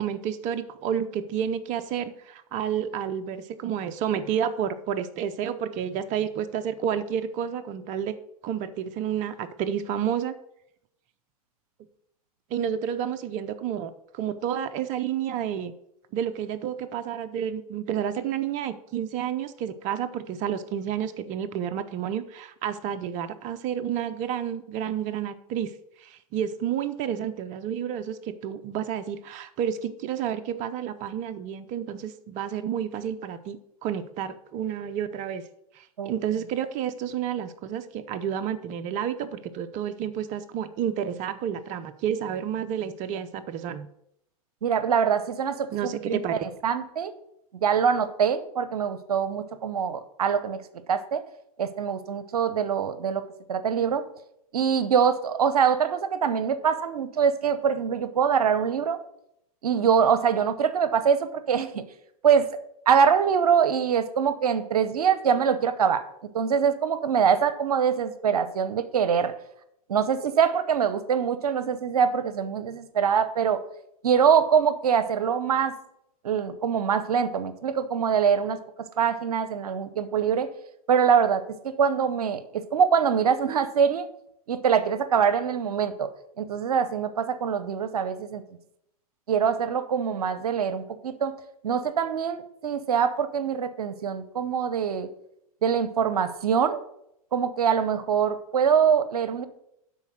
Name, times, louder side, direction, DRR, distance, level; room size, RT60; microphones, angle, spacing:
voice 1, 0.0-8.1 8.4-10.4 12.5-15.7 16.1-25.7 26.0-35.4 35.7-43.9 45.7-46.3, right 9 dB, 45° right, 10 dB, 0.7 m, -30 dB
voice 2, 44.6-47.1 47.6-50.6 50.9-51.2 51.6-53.2 53.5-54.0 54.5-59.0 59.6-61.8 62.2-62.5 62.9-66.0 66.3-69.3 69.9-73.6 74.0-75.7 76.2-78.6 79.0-80.5 80.9-84.1 84.5-86.1 86.4-88.4 89.3-91.3 91.6-95.1 95.6-96.8 97.3-99.5, right 7 dB, 90° right, 12 dB, 0.7 m, -24 dB
9.7 x 4.2 x 6.3 m, 0.75 s
hypercardioid pair, 105°, 19 cm